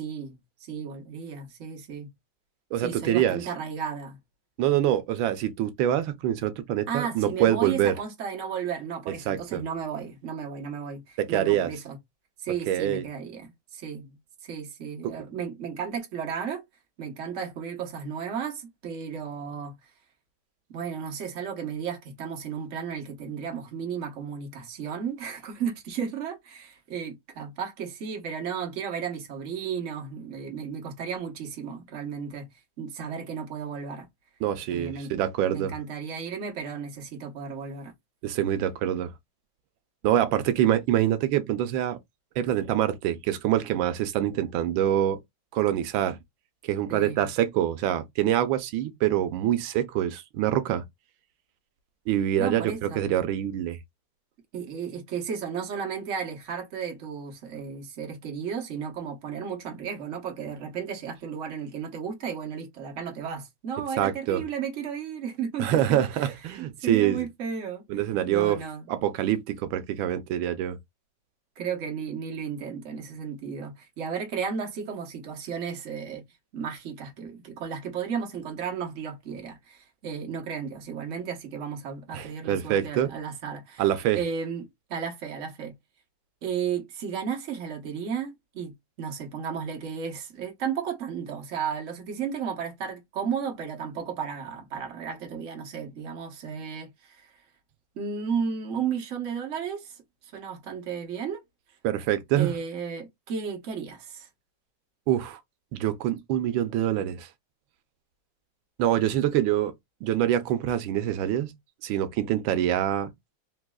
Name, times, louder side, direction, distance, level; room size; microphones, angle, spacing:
voice 1, 0.0-2.1 2.8-4.2 6.9-12.0 12.4-16.6 17.0-19.8 20.7-32.5 32.8-34.1 34.7-35.1 35.5-37.9 46.9-47.3 52.4-53.0 54.5-67.8 68.2-68.9 71.6-76.2 76.5-83.9 84.1-84.6 84.9-85.7 86.4-97.3 97.9-101.4 102.4-104.3, right 7 dB, 50° right, 1.1 m, -34 dB
voice 2, 2.7-3.4 4.6-7.9 9.3-9.6 11.2-11.7 12.7-13.0 15.0-15.1 34.4-35.7 38.2-39.1 40.0-42.0 42.4-45.2 45.5-46.2 46.6-50.8 52.1-53.8 64.0-64.4 65.6-67.3 67.9-68.6 68.9-70.8 82.1-83.1 83.8-84.2 101.8-102.6 105.1-105.4 105.7-107.3 108.8-109.7 110.0-111.5 111.8-113.1, right 11 dB, 85° right, 1.4 m, -25 dB
4.0 x 2.6 x 2.3 m
omnidirectional pair, 2.1 m